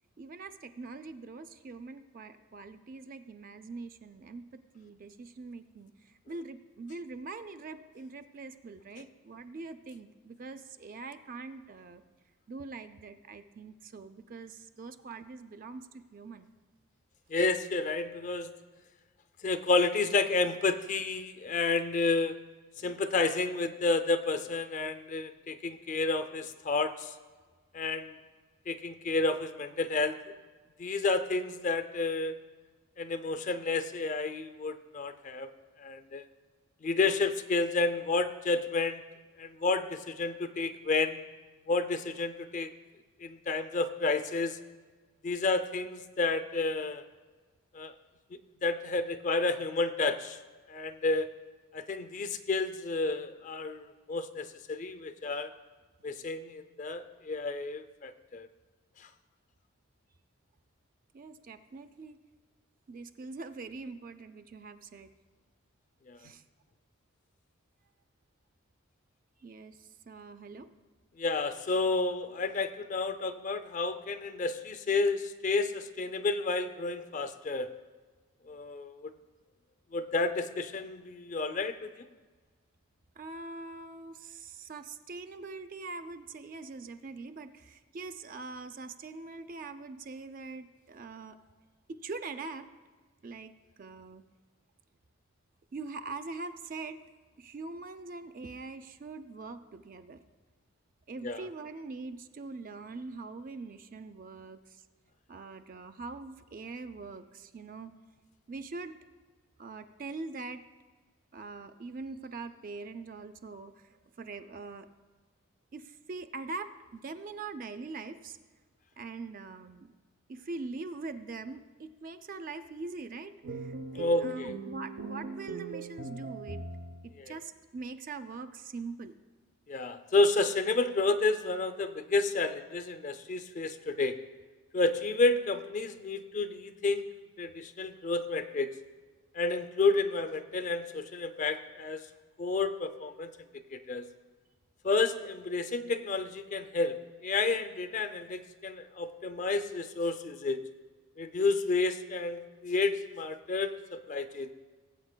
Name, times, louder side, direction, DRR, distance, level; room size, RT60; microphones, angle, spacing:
voice 1, 0.2-12.0 12.5-16.5 61.1-62.2 62.9-65.1 66.2-66.4 69.4-70.7 83.2-91.4 91.9-92.7 93.2-93.5 93.8-94.2 95.7-97.0 97.4-100.2 101.1-104.8 105.3-107.9 108.5-108.9 109.6-110.6 111.3-113.9 114.2-114.9 115.7-118.4 119.0-119.9 120.3-126.6 127.0-129.2, right 3 dB, 40° right, 10 dB, 0.4 m, -43 dB
voice 2, 17.3-18.5 19.4-22.4 22.8-27.1 27.7-28.2 28.7-30.2 30.8-32.4 33.0-35.5 35.8-36.2 36.8-39.0 39.4-41.2 41.7-42.7 43.2-44.6 45.2-47.0 47.7-47.9 48.3-50.4 50.7-51.3 51.7-55.5 56.0-58.5 59.0-59.1 66.1-66.2 71.2-77.7 78.5-79.1 79.9-82.1 101.2-101.4 123.9-124.5 127.2-127.3 129.7-134.2 134.7-137.1 137.4-138.7 139.3-142.1 142.4-143.3 143.7-144.1 144.8-150.6 151.2-154.5, left 3 dB, 35° left, 10 dB, 0.4 m, -30 dB
sound 1, 123.4-127.2, right 4 dB, 75° right, 0.7 m, -40 dB
19.0 x 8.0 x 2.2 m, 1.4 s
head